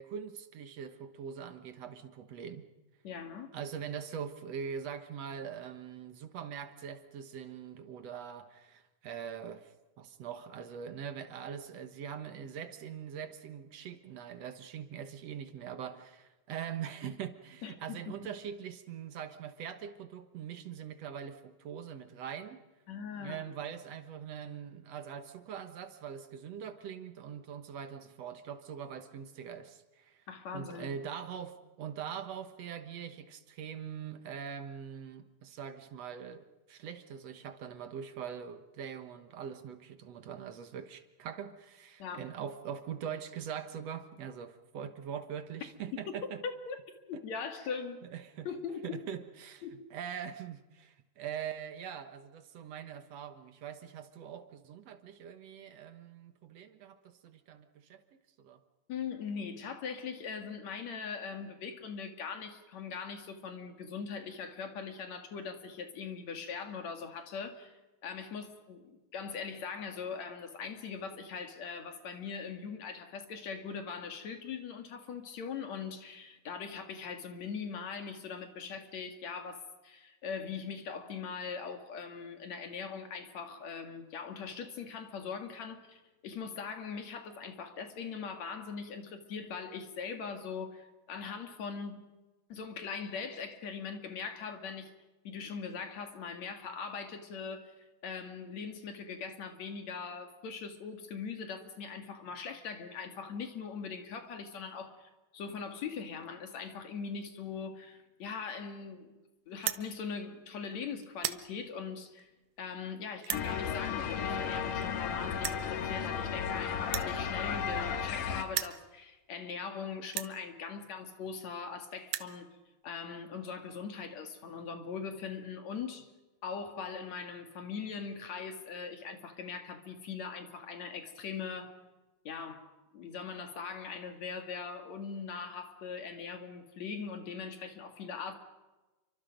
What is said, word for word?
künstliche Fructose angeht, habe ich ein Problem. Ja. Also wenn das so, äh, sag ich mal, ähm, Supermarktsäfte sind oder äh, was noch, also ne, wenn alles, äh, sie haben äh, selbst in selbst in Schinken, nein, also Schinken esse ich eh nicht mehr, aber ähm, also in unterschiedlichsten, sag ich mal, Fertigprodukten mischen sie mittlerweile Fructose mit rein. Ah. Ähm, weil es einfach ein, also als Zuckerersatz, weil es gesünder klingt und, und so weiter und so fort. Ich glaube sogar, weil es günstiger ist. Ach, Wahnsinn. Und äh, darauf, und darauf reagiere ich extrem, ähm, sage ich mal, schlecht. Also ich habe dann immer Durchfall, Blähung und alles Mögliche drum und dran. Also es ist wirklich Kacke. Ja. Denn auf, auf gut Deutsch gesagt sogar, also wort, wortwörtlich. Ja, stimmt. ähm, Äh, ja, also das ist so meine Erfahrung. Ich weiß nicht, hast du auch gesundheitlich irgendwie ähm, Probleme gehabt, dass du dich damit beschäftigst, oder? Hm, nee, tatsächlich äh, sind meine ähm, Beweggründe gar nicht, kommen gar nicht so von gesundheitlicher, körperlicher Natur, dass ich jetzt irgendwie Beschwerden oder so hatte. Ähm, ich muss ganz ehrlich sagen, also ähm, das Einzige, was ich halt, äh, was bei mir im Jugendalter festgestellt wurde, war eine Schilddrüsenunterfunktion, und dadurch habe ich halt so minimal mich so damit beschäftigt, ja, was wie ich mich da optimal auch ähm, in der Ernährung einfach ähm, ja unterstützen kann, versorgen kann. Ich muss sagen, mich hat das einfach deswegen immer wahnsinnig interessiert, weil ich selber so anhand von so einem kleinen Selbstexperiment gemerkt habe, wenn ich, wie du schon gesagt hast, mal mehr verarbeitete ähm, Lebensmittel gegessen habe, weniger frisches Obst, Gemüse, dass es mir einfach immer schlechter ging. Einfach nicht nur unbedingt körperlich, sondern auch so von der Psyche her. Man ist einfach irgendwie nicht so, ja, in hat nicht so eine tolle Lebensqualität, und ähm, ja, ich kann gar nicht sagen, dass mich Ernährung schon wahnsinnig interessiert hat. Ich denke einfach, dass ich schnell gecheckt habe, dass Ernährung schon ein ganz, ganz großer Aspekt von ähm, unserer Gesundheit ist, von unserem Wohlbefinden, und auch, weil in meinem Familienkreis äh, ich einfach gemerkt habe, wie viele einfach eine extreme, ja, wie soll man das sagen, eine sehr, sehr unnahrhafte Ernährung pflegen und dementsprechend auch viele Art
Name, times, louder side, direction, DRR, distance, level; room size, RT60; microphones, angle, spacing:
voice 1, 0.0-2.7 3.5-22.6 23.2-30.2 30.5-46.4 47.1-47.2 48.0-48.5 48.8-58.0 58.4-58.6, right 8 dB, 60° right, 9 dB, 2.2 m, -42 dB
voice 2, 3.0-3.5 17.6-18.3 22.9-23.4 30.3-30.9 42.0-42.2 46.4-46.8 47.1-48.0 48.4-49.0 49.6-49.7 58.9-67.8 68.0-86.0 86.2-92.0 92.5-94.9 95.2-97.7 98.0-109.1 109.5-112.3 112.6-122.5 122.8-126.1 126.4-131.7 132.2-138.3, left 6 dB, 60° left, 6 dB, 3.1 m, -41 dB
sound 1, 109.5-109.8 110.5-110.7 111.0-111.4 112.2-112.3 113.2-113.5 114.5-114.6 114.8-114.9 115.4-115.7 116.8-118.2 118.4-118.8 119.5-119.6 120.1-120.3 121.3-121.4 121.6-121.7 121.9-122.3, right 14 dB, 85° right, 2.6 m, -36 dB
sound 2, 113.3-118.4, left 7 dB, 75° left, 3.1 m, -34 dB
29.0 x 24.5 x 5.3 m, 1.1 s
omnidirectional pair, 3.7 m